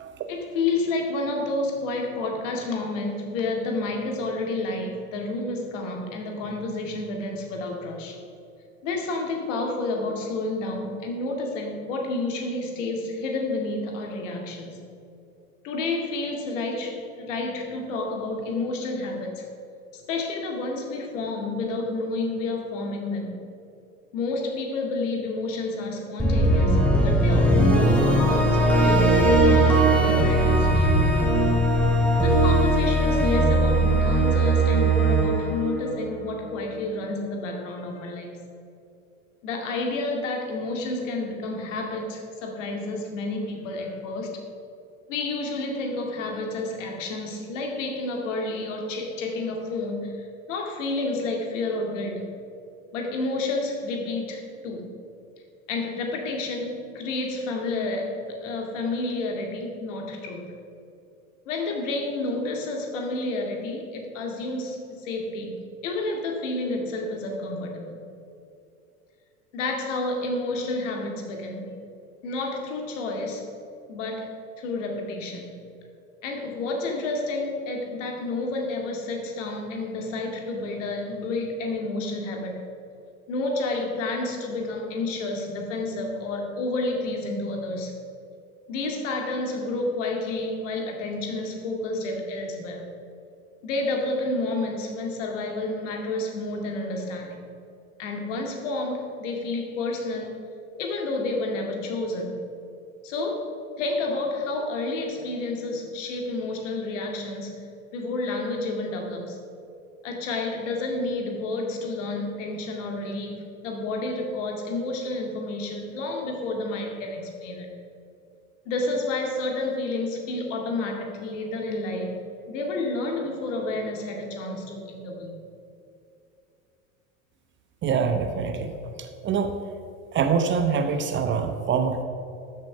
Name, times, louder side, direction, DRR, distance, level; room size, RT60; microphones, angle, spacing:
voice 1, 0.3-8.2 8.8-14.8 15.6-19.5 19.9-23.4 24.1-31.2 32.2-38.3 39.4-44.4 45.1-52.3 52.9-54.9 55.7-60.5 61.5-65.6 65.8-68.0 69.5-71.7 72.2-73.5 73.9-75.5 76.2-82.7 83.3-87.9 88.7-92.8 93.6-97.4 98.0-100.4 100.8-102.4 103.0-103.5 103.8-107.6 107.9-109.4 110.0-117.7 118.7-122.1 122.5-125.3, left 2 dB, 60° left, 2 dB, 2.3 m, -30 dB
sound 1, 26.2-36.4, right 1 dB, 5° left, 2.3 m, -20 dB
voice 2, 127.8-128.7 129.2-129.5 130.1-132.0, right 6 dB, 25° right, 7 dB, 0.8 m, -24 dB
13.0 x 7.4 x 5.7 m, 2.6 s
figure-of-eight pair, 75°, 43 cm